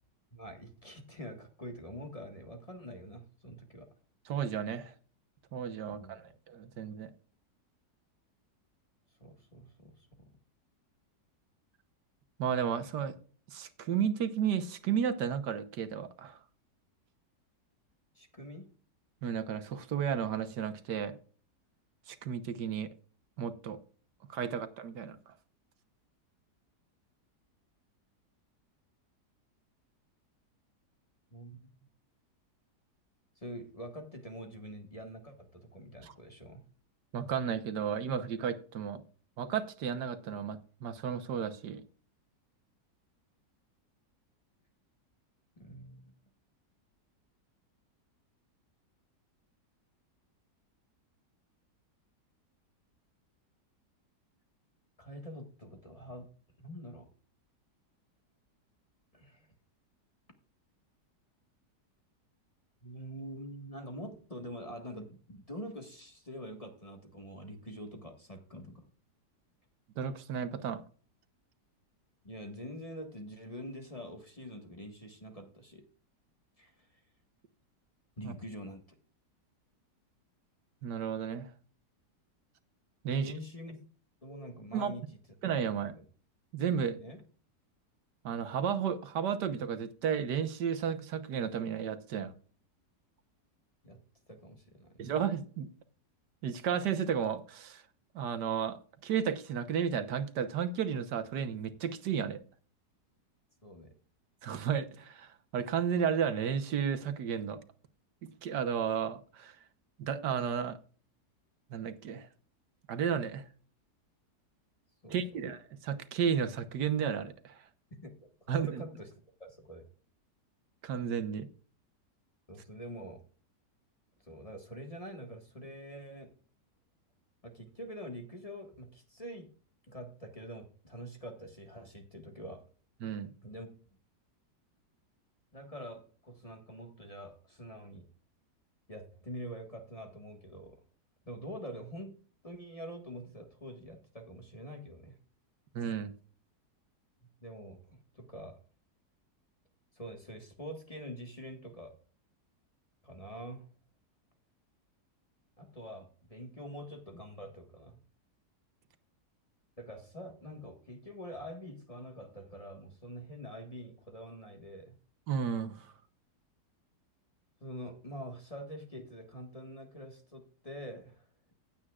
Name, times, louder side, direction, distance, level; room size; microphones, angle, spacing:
voice 1, 0.3-3.9 5.9-6.1 9.2-10.3 18.1-18.7 31.3-31.7 33.4-36.6 45.6-46.1 55.0-56.3 56.6-57.1 59.1-59.5 62.8-68.8 72.2-75.9 76.6-77.0 78.2-78.8 83.1-83.8 84.2-85.0 86.0-86.1 87.0-87.2 93.8-94.0 94.3-95.1 103.6-103.9 115.0-115.5 117.9-119.1 119.4-119.9 122.5-123.2 124.2-126.3 127.4-129.5 129.9-132.6 133.4-133.7 135.5-138.1 138.9-140.8 141.2-142.1 142.4-145.2 147.4-148.6 149.9-151.9 153.0-153.7 155.6-158.0 159.8-165.0 167.6-171.3, equal, 20° left, 1.5 m, -45 dB
voice 2, 4.3-4.9 5.5-7.1 12.4-13.1 13.5-16.4 19.2-21.1 22.1-22.9 23.4-23.8 24.3-25.3 36.0-36.1 37.1-39.0 39.4-41.8 70.0-70.8 78.2-78.3 80.8-81.5 83.0-83.3 84.7-84.9 85.4-85.9 86.5-87.0 88.2-92.3 95.0-95.7 96.4-97.8 98.1-102.4 104.4-107.6 108.2-109.5 110.0-110.8 111.7-112.3 112.9-113.4 115.1-117.6 118.5-118.8 120.8-121.5 133.0-133.3 145.7-146.1 165.3-165.9, right 7 dB, 75° right, 1.6 m, -33 dB
16.0 x 8.8 x 2.4 m
omnidirectional pair, 1.8 m